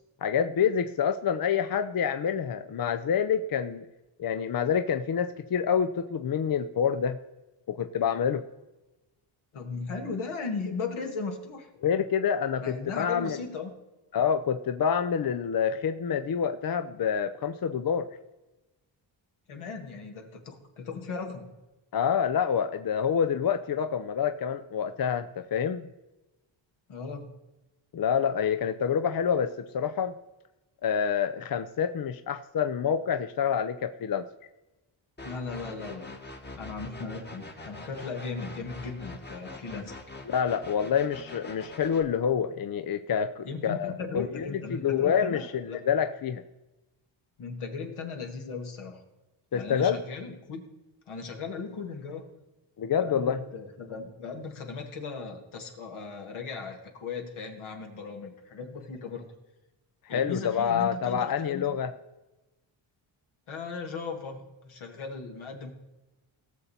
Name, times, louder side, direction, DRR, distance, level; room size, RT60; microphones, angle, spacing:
voice 1, 0.2-3.9 4.2-7.2 7.7-8.5 11.8-13.4 14.1-18.1 21.9-25.9 27.9-30.1 30.8-34.3 40.3-44.5 44.8-46.4 49.5-50.0 52.8-53.4 60.1-61.9, left 7 dB, 45° left, 8 dB, 0.6 m, -27 dB
voice 2, 9.5-11.7 12.6-13.7 19.5-21.5 26.9-27.3 35.2-36.1 36.6-40.0 43.4-45.8 47.4-49.0 49.5-50.6 51.1-52.3 53.0-59.3 60.1-61.7 63.5-65.7, left 4 dB, 75° left, 3 dB, 2.1 m, -37 dB
sound 1, 35.2-42.0, left 2 dB, 20° left, 1.3 m, -44 dB
17.5 x 6.8 x 4.3 m, 1.1 s
cardioid pair, 70°, 50 cm